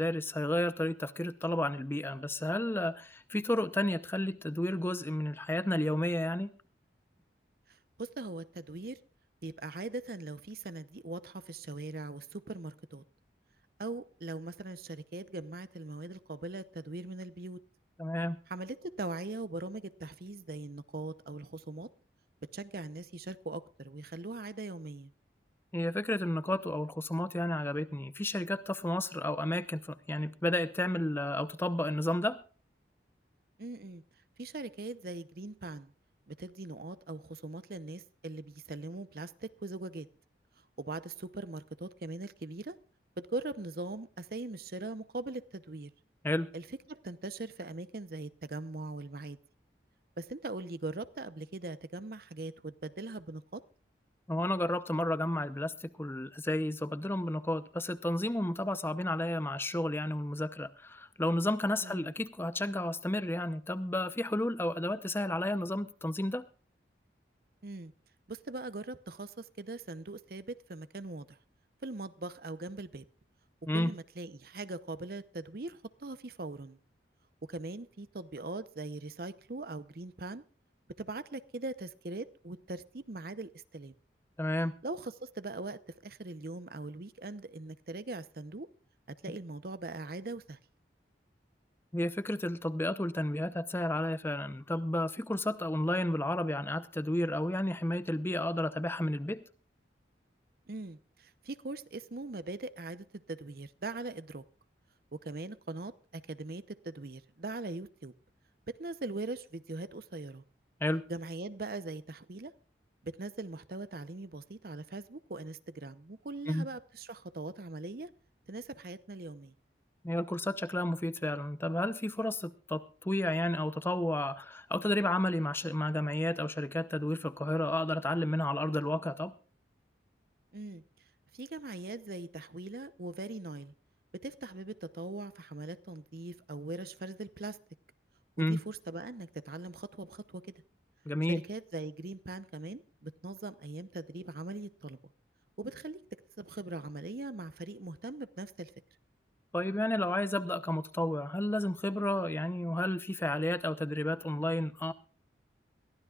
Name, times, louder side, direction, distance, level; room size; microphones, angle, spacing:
voice 1, 0.0-6.5 18.0-18.4 25.7-32.4 46.2-46.5 54.3-66.4 73.7-73.9 84.4-84.7 91.9-99.4 110.8-111.1 116.5-116.7 120.0-129.3 138.4-138.6 141.1-141.4 149.5-154.9, left 1 dB, 10° left, 0.6 m, -32 dB
voice 2, 7.7-9.0 9.4-13.0 13.8-17.6 18.5-21.9 22.5-25.1 33.6-34.0 34.4-35.9 36.3-40.1 40.8-42.8 43.2-45.9 46.5-49.4 50.2-53.6 61.8-62.1 67.6-67.9 68.3-71.4 71.8-73.1 73.7-76.8 77.4-80.4 81.0-84.0 84.8-88.7 89.1-90.6 100.7-104.4 105.1-108.1 108.7-110.4 111.1-112.5 113.0-118.1 118.5-119.5 130.5-130.8 131.3-133.7 134.1-137.6 138.4-140.5 141.3-145.0 145.6-148.7, right 2 dB, 55° right, 0.7 m, -41 dB
22.5 x 15.0 x 2.4 m
head